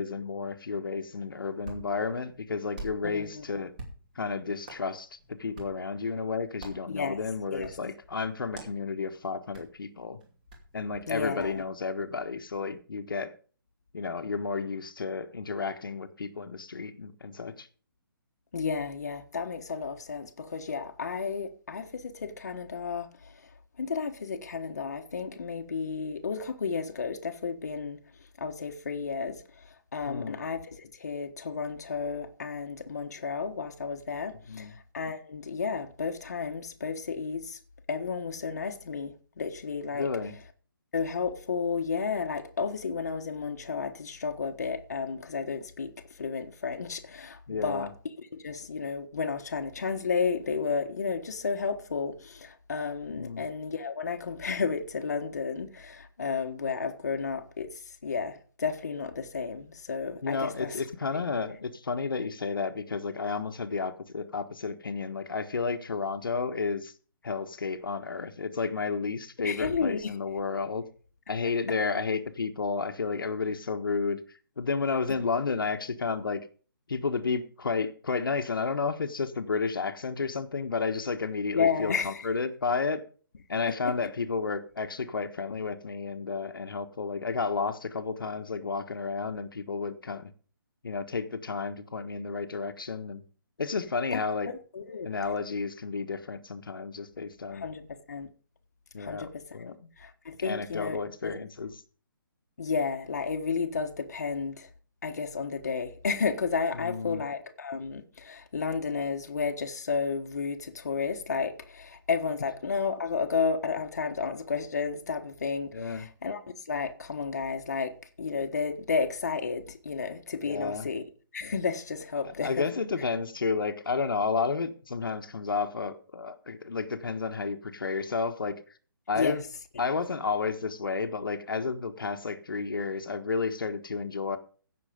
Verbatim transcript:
and more if you're raised in an urban environment, because like you're raised to kind of distrust the people around you in a way because you don't know Yes, them. Whereas yes. like I'm from a community of five hundred people and like everybody Yeah. knows everybody. So like you get, you know, you're more used to interacting with people in the street and, and such. Yeah, yeah, that makes a lot of sense because yeah, I I visited Canada. When did I visit Canada? I think maybe it was a couple of years ago. It's definitely been, I would say, three years. Um, and Mm. I visited Toronto and Montreal whilst I was there. Mhm. And yeah, both times, both cities, everyone was so nice to me. Literally, like Really? so helpful. Yeah, like obviously when I was in Montreal, I did struggle a bit um because I don't speak fluent French. Yeah. But even just, you know, when I was trying to translate, they were, you know, just so helpful. Um, Mm. and yeah, when I compare it to London, um, where I've grown up, it's yeah, definitely not the same. So You I know, guess it's that's it's kind of it's funny that you say that because like I almost have the opposite opposite opinion. Like I feel like Toronto is hellscape on earth. It's like my least favorite place in really. the world. I hate it there. I hate the people. I feel like everybody's so rude. But then when I was in London, I actually found like people to be quite quite nice. And I don't know if it's just the British accent or something, but I just like immediately feel Yeah. comforted by it. And I found that people were actually quite friendly with me and uh, and helpful. Like I got lost a couple times, like walking around, and people would kind of, you know, take the time to point me in the right direction. And it's just funny That's how so like good. analogies can be different sometimes, just based on, one hundred percent. yeah, one hundred percent. yeah, I think, you know, anecdotal experiences. yeah, like it really does depend, I guess, on the day. Because I, I feel Mm, like um, Londoners, we're just so rude to tourists. Like everyone's like, no, I gotta go. I don't have time to answer questions, type of thing. yeah, And I'm just like, come on, guys. Like, you know, they're they're excited, you know, to be in our yeah. city. Let's just help I them. guess it depends too. Like, I don't know. A lot of it sometimes comes off of, uh, like, like depends on how you portray yourself. Like, I've, Yes. I wasn't always this way, but like, as of the past like three years, I've really started to enjoy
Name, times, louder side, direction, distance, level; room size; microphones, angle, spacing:
voice 1, 0.0-3.7 4.1-10.2 10.7-13.3 13.9-17.7 30.1-30.4 34.5-34.7 39.9-40.3 47.5-47.9 53.1-53.4 60.2-66.9 67.2-70.8 71.3-74.2 74.6-76.4 76.9-83.0 83.5-90.3 90.8-93.2 93.6-94.5 95.0-97.7 98.9-99.9 100.4-101.7 106.7-107.2 115.7-116.1 120.4-120.9 122.4-128.6 129.1-129.4 129.8-134.4, left 4 dB, 70° left, 1.4 m, -31 dB
Hands, 1.3-11.6, right 2 dB, 20° right, 2.5 m, -49 dB
voice 2, 3.0-3.4 6.9-7.2 7.5-7.7 11.1-11.6 18.5-23.5 23.8-28.0 28.4-37.6 37.9-40.1 40.9-47.9 48.3-60.8 69.4-70.2 81.5-82.3 94.1-94.2 94.7-95.1 97.5-98.3 99.0-101.3 102.6-104.7 105.0-121.0 121.3-122.6 129.1-129.4, left 5 dB, 45° left, 1.4 m, -32 dB
16.0 x 6.7 x 5.1 m
hypercardioid pair, 180°, 12 cm